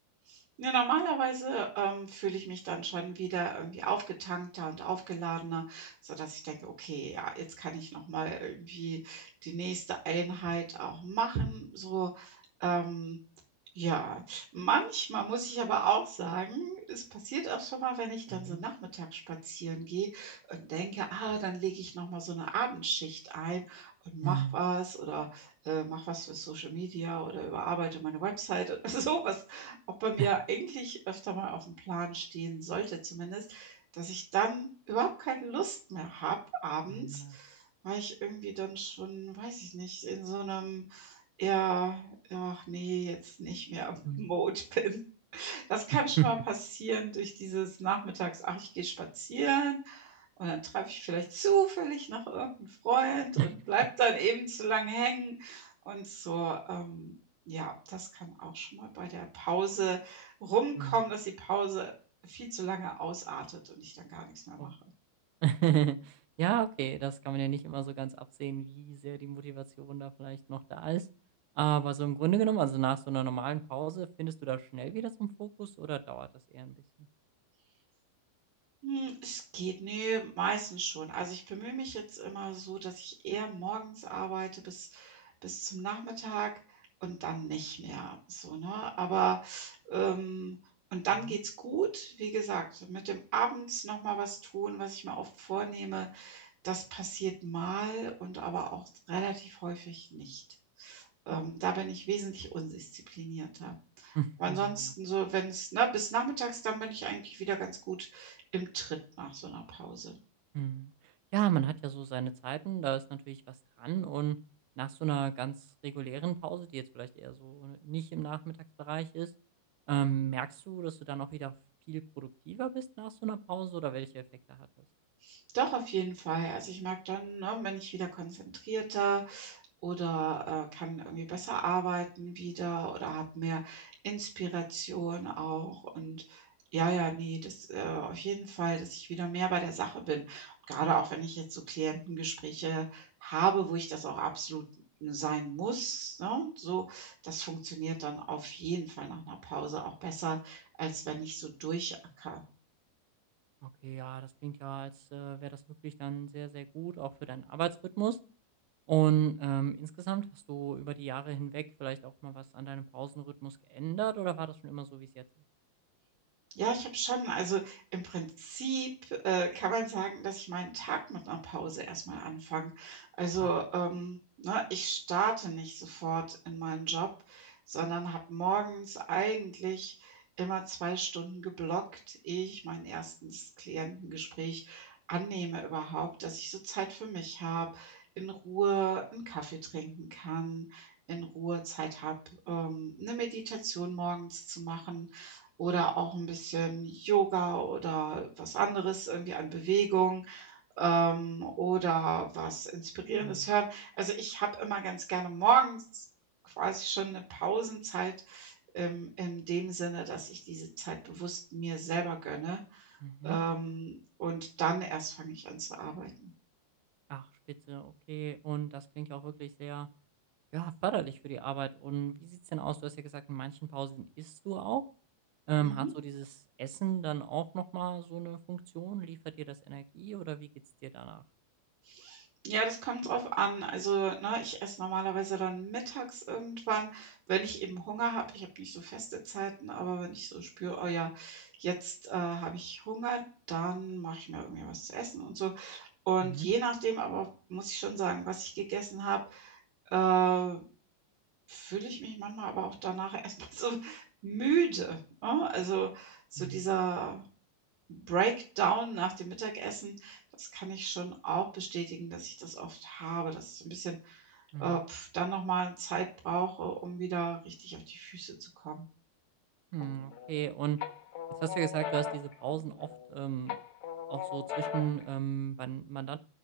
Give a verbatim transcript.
Ja, normalerweise, ähm, fühle ich mich dann schon wieder irgendwie aufgetankter und aufgeladener, sodass ich denke: „Okay, ja, jetzt kann ich noch mal irgendwie die nächste Einheit auch machen“, so. Ähm, ja, manchmal muss ich aber auch sagen, es passiert auch schon mal, wenn ich dann so Mhm. nachmittags spazieren gehe und denke: „Ah, dann lege ich noch mal so 'ne Abendschicht ein und mache Mhm. was oder, äh, mache was für Social Media oder überarbeite meine Website“ oder so was auch bei mir eigentlich öfter mal aufm Plan stehen sollte zumindest, dass ich dann überhaupt keine Lust mehr habe abends, Mhm. weil ich irgendwie dann schon, weiß ich nicht, in so 'nem eher: „Ach ne, jetzt nicht mehr“ Mhm. Mode bin. Das kann schon mal passieren durch dieses nachmittags: „Ach, ich gehe spazieren“ und dann treffe ich vielleicht zufällig noch irgend 'n Freund und bleibe dann eben zu lange hängen und so. Ähm, ja, das kann auch schon mal bei der Pause rumkommen, Mhm. dass die Pause viel zu lange ausartet und ich dann gar nix mehr O mache. Ja, okay, das kann man ja nicht immer so ganz absehen, wie sehr die Motivation da vielleicht noch da ist. Aber so im Grunde genommen, also nach so 'ner normalen Pause, findest du da schnell wieder zum Fokus oder dauert das eher 'n bisschen? Hm, es geht, ne, meistens schon. Also, ich bemühe mich jetzt immer so, dass ich eher morgens arbeite bis bis zum Nachmittag und dann nicht mehr so, ne? Aber, ähm und dann Mhm. geht's gut. Wie gesagt, mit dem abends noch mal was tun, was ich mir oft vornehme, das passiert mal und aber auch relativ häufig nicht. Ähm, da bin ich wesentlich undisziplinierter. Aber Ja. ansonsten so, wenn's ne, bis nachmittags, dann bin ich eigentlich wieder ganz gut im Tritt nach so 'ner Pause. Mhm. Ja, man hat ja so seine Zeiten, da ist natürlich was dran und nach so 'ner ganz regulären Pause, die jetzt vielleicht eher so nicht im Nachmittagsbereich ist, ähm, merkst du, dass du dann auch wieder viel produktiver bist nach so 'ner Pause oder welche Effekte hat das? Doch, auf jeden Fall. Also, ich merke dann, ne, bin ich wieder konzentrierter oder, äh, kann irgendwie besser arbeiten wieder oder habe mehr Inspiration auch und ja, ja, ne, das, äh, auf jeden Fall, dass ich wieder mehr bei der Sache bin. Grade auch wenn ich jetzt so Klientengespräche habe, wo ich das auch absolut sein muss, ne, so, das funktioniert dann auf jeden Fall nach 'ner Pause auch besser, als wenn ich so durchackere. Okay, ja, das klingt ja, als, äh, wäre das wirklich dann sehr, sehr gut, auch für deinen Arbeitsrhythmus. Und, ähm, insgesamt hast du über die Jahre hinweg vielleicht auch mal was an deinem Pausenrhythmus geändert oder war das schon immer so, wie's jetzt ist? Ja, ich habe schon also, im Prinzip, äh, kann man sagen, dass ich meinen Tag mit 'ner Pause erst mal anfange. Also, Ah. ähm, ne, ich starte nicht sofort in meinen Job, sondern habe morgens eigentlich immer zwei Stunden geblockt, ehe ich mein erstes Klientengespräch annehme überhaupt, dass ich so Zeit für mich habe, in Ruhe 'n Kaffee trinken kann, in Ruhe Zeit habe, ähm, 'ne Meditation morgens zu machen oder auch 'n bisschen Yoga oder was anderes irgendwie an Bewegung, ähm, oder was Inspirierendes Mhm. hören. Also, ich habe immer ganz gerne morgens quasi schon 'ne Pausenzeit, ähm, in dem Sinne, dass ich diese Zeit bewusst mir selber gönne, Mhm. ähm, und dann erst fange ich an zu arbeiten. Ach, spitze, okay. Und das klingt ja auch wirklich sehr, ja, förderlich für die Arbeit. Und wie sieht's denn aus? Du hast ja gesagt, in manchen Pausen isst du auch. Ähm, hat so Mhm. dieses Essen dann auch noch mal so 'ne Funktion? Liefert dir das Energie oder wie geht's dir danach? Ja, das kommt drauf an. Also, ne, ich esse normalerweise dann mittags irgendwann, wenn ich eben Hunger habe. Ich habe nicht so feste Zeiten, aber wenn ich so spüre: „Oh ja, jetzt, äh, habe ich Hunger“, dann mache ich mir irgendwie was zu essen und so. Und Mhm. je nachdem aber muss ich schon sagen, was ich gegessen habe, äh, fühle ich mich manchmal aber auch danach erst mal so müde, ne? Also, so Mhm. dieser Breakdown nach dem Mittagessen, das kann ich schon auch bestätigen, dass ich das oft habe, dass ich so 'n bisschen, äh, Mhm. dann noch mal Zeit brauche, um wieder richtig auf die Füße zu kommen. Mhm, okay. Und jetzt hast du ja gesagt, du hast diese Pausen oft, ähm, auch so zwischen, ähm, Man Mandanten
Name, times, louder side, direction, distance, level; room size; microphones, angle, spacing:
voice 1, 0.3-13.2 13.8-45.0 45.3-57.2 57.5-61.9 62.2-64.8 78.8-90.6 90.9-91.4 91.6-100.4 100.8-110.2 125.2-136.5 136.7-144.6 145.0-152.4 166.6-192.1 192.5-206.0 206.4-213.0 213.2-216.3 225.6-225.9 231.8-249.6 249.9-250.7 251.5-257.2 257.9-268.9, right 7 dB, 70° right, 2.7 m, -34 dB
voice 2, 24.2-24.6 30.2-30.3 36.9-37.4 44.1-44.3 46.2-46.3 53.4-53.5 60.8-61.0 64.6-64.7 65.4-71.1 71.6-76.3 76.5-76.8 104.2-104.9 110.5-110.9 111.3-113.4 113.8-114.4 114.8-115.6 115.8-118.5 118.8-119.3 119.9-121.5 121.9-124.2 124.5-124.7 153.6-158.2 158.9-165.2 173.4-173.5 203.2-203.5 213.0-213.4 217.1-217.3 217.7-219.9 220.5-224.8 225.5-226.3 226.6-230.5 230.8-231.2 246.2-246.5 256.4-256.7 264.5-264.8 269.7-270.8 271.4-273.6 274.1-276.2, right 12 dB, 85° right, 2.6 m, -34 dB
sound 1, 269.8-270.4 270.8-273.1 273.5-275.1, left 10 dB, 65° left, 1.8 m, -38 dB
7.6 x 5.2 x 6.8 m
omnidirectional pair, 4.5 m